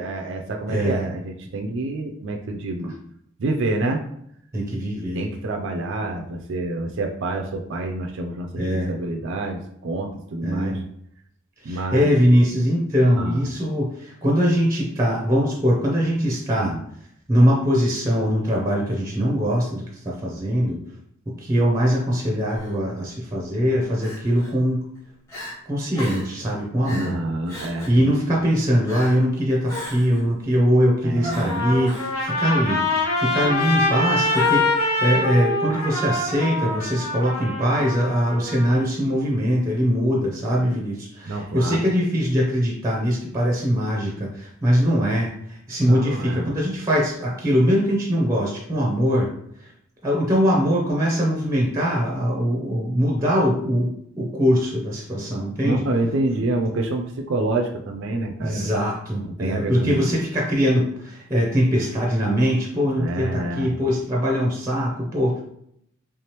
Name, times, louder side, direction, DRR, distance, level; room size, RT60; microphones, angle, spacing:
voice 1, 0.0-2.9 3.4-4.0 5.1-10.8 11.6-12.2 13.1-13.5 16.6-16.8 26.9-28.4 31.0-31.6 41.3-41.8 45.8-46.5 55.6-58.7 59.2-60.1 63.0-63.7, right 2 dB, 60° right, 2 dB, 0.4 m, -27 dB
voice 2, 0.7-1.0 4.5-5.2 8.6-8.9 10.4-10.8 11.6-16.7 17.3-20.8 21.4-24.8 25.7-27.2 27.9-32.8 33.2-49.3 50.0-53.9 54.2-55.8 58.4-65.4, equal, 15° right, -3 dB, 0.6 m, -22 dB
Crying sobbing, 22.5-22.7 24.0-24.5 24.9-25.0 25.3-25.5 25.9-26.3 26.8-27.1 27.5-28.0 28.8-29.2 29.7-30.2 31.2-32.1 33.5-34.0 34.3-34.8, left 1 dB, 15° left, 1.3 m, -36 dB
Trumpet, 31.3-38.7, left 2 dB, 75° left, 1.0 m, -24 dB
3.4 x 3.3 x 2.9 m, 0.72 s
head